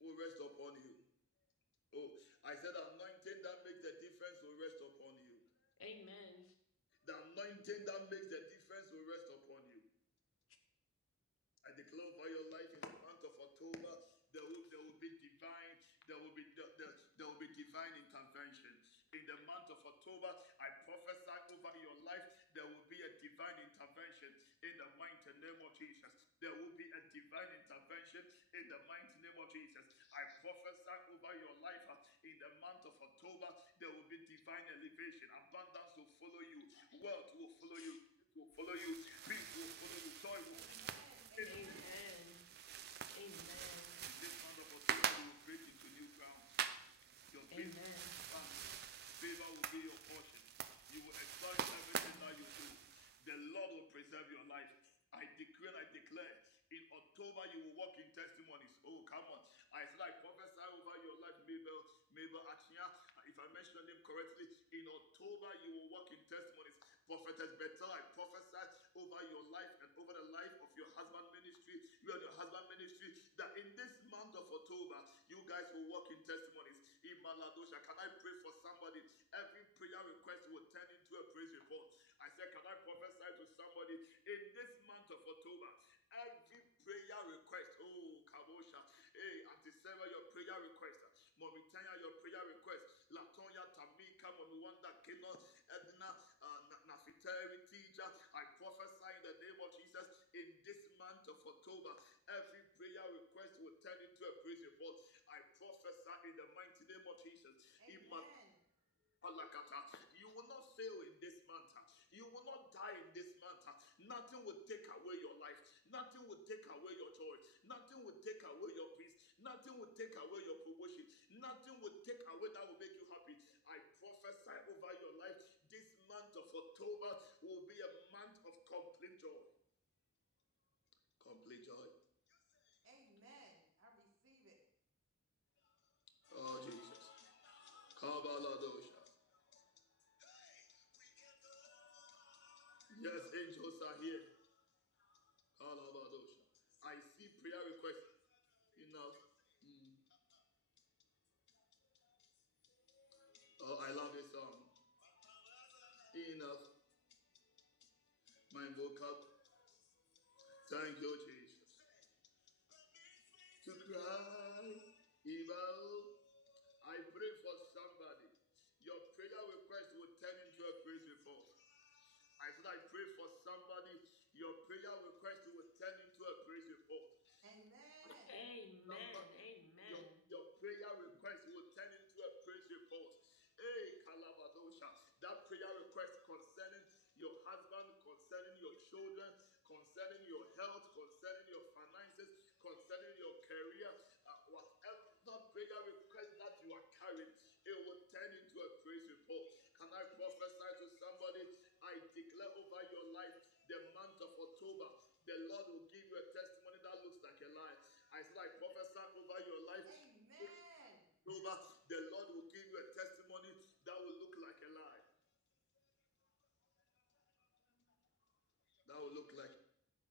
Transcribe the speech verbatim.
will rest upon you. Oh, I said anointing that makes the difference will rest upon you. Amen. The anointing that makes the difference will rest upon you. I declare over your life in the month of October, there will, there will be divine, there will be there, there will be divine intervention. In the month of October, I prophesy over your life, there will be a divine intervention in the mighty name of Jesus. There will be a divine intervention in the mighty name of Jesus. I prophesy over your life uh, in the month of October, there will be divine elevation. Abundance will follow you. Wealth will follow you. It will follow you. Peace will follow you. Joy will follow you. Amen. Amen. This month of October, you will break into new ground. Your business, favor will be your portion. You will exploit everything that you do. The Lord will preserve your life. I decree and I declare, in October you will walk in testimonies. Oh, come on. I said I prophesy over your life, Mabel, Mabel Achia. If I mention your name correctly, in October you will walk in testimonies. Prophetess Bethel, I prophesy over your life and over the life of your husband ministry, you and your husband ministry, that in this month of October, you guys will walk in testimonies. In Maladosha, can I pray for somebody? Every prayer request will turn into a praise report. I said, can I prophesy to somebody in this month of October, every prayer request, oh Kabosha, hey, Auntie Sarah, your prayer request, Mommy Tanya, your prayer request, Latonya, Tamika, Mommy Wanda, Keno, Edna, uh, Nafitari, teacher, I prophesy in the name of Jesus, in this month of October, every prayer request will turn into a praise report. I prophesy in the mighty name of Jesus. Amen. You will not fail in this month. You will not die in this month. Nothing will take away your life. Nothing will take away your joy. Nothing will take away your peace. Nothing will take away your promotion. Nothing will take away that will make you happy. I prophesy over your life. This month of October will be a month of complete joy. Complete joy. Amen. I receive it. Oh, Jesus. Kabaladosha. Yes, angels are here. Kabaladosha. I see prayer requests. Enough. Mm. Oh, I love this song. Enough. My vocal. Thank you, Jesus. To cry, evil. I pray for somebody. Your prayer request will turn into a praise report. I said I pray for somebody. Your prayer request will turn into a praise report. Amen. Amen. Amen. Your, your prayer request will turn into a praise report. Hey, Kalabadosha. That prayer request concerning your husband, concerning your children, concerning your health, concerning your finances, concerning your career, uh, whatever prayer request that you are carrying, it will turn into a praise report. Can I prophesy to somebody? I declare over your life the month of October, the Lord will give you a testimony that looks like a lie. I said I prophesy over your life. Amen. October, the Lord will give you a testimony that will look like a lie. That will look like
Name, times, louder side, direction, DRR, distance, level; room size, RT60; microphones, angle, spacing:
voice 1, 0.0-0.9 1.9-2.1 2.4-5.4 7.1-9.8 11.6-14.0 14.3-15.1 15.4-15.7 16.1-16.9 17.2-18.8 19.1-22.2 22.5-24.3 24.6-25.9 26.4-28.2 28.5-29.7 30.1-32.0 32.2-32.8 33.2-33.5 33.8-34.0 34.3-38.0 38.4-40.5 41.4-41.7 44.0-46.4 47.3-47.7 48.3-48.5 49.2-50.3 50.9-52.8 53.3-54.7 55.1-55.3 55.6-55.8 56.1-56.3 56.7-59.4 59.7-61.8 62.1-62.9 63.4-66.7 67.1-68.7 68.9-70.5 70.8-73.1 73.4-75.0 75.3-76.8 77.0-79.0 79.3-81.8 82.2-83.3 83.6-84.0 84.3-85.7 86.1-89.6 89.8-90.9 91.4-92.8 93.1-95.4 95.7-96.2 96.4-96.6 96.9-97.0 97.2-100.1 100.3-102.0 102.3-104.9 105.3-107.5 107.9-108.2 109.2-111.8 112.1-115.6 115.9-117.4 117.6-119.1 119.4-121.0 121.3-123.4 123.7-125.4 125.7-129.4 131.3-131.9 136.3-139.1 140.2-140.6 141.0-144.2 145.6-146.3 146.8-148.0 148.8-149.2 149.6-149.9 153.6-154.7 155.0-156.6 158.5-159.2 160.4-161.5 162.7-164.9 165.2-166.1 166.3-168.2 168.8-171.4 172.4-174.0 174.3-177.0 178.0-178.1 178.9-179.2 179.9-180.0 180.3-183.1 183.6-184.9 185.2-186.8 187.2-189.3 189.7-192.3 192.6-194.0 194.3-195.0 195.3-197.3 197.7-199.0 199.3-199.5 199.8-201.5 201.8-202.0 202.3-203.3 203.7-204.9 205.3-207.8 208.1-209.8 210.4-210.5 211.3-211.6 211.9-213.5 213.9-215.0 218.9-219.6, left 3 dB, 55° left, 7 dB, 1.0 m, -52 dB
voice 2, 5.8-6.6 37.7-38.0 41.4-42.4 43.1-44.0 47.5-48.1 178.3-180.2, left 4 dB, 85° left, 7 dB, 1.2 m, -54 dB
sound 1, 38.5-53.4, right 7 dB, 50° right, 0.6 m, -47 dB
voice 3, 40.5-42.1 107.8-108.6 109.0-109.2 132.8-134.6 177.4-178.4 209.8-211.1, right 2 dB, 75° right, 0 dB, 2.5 m, -62 dB
10.5 x 7.8 x 5.2 m, 0.67 s
head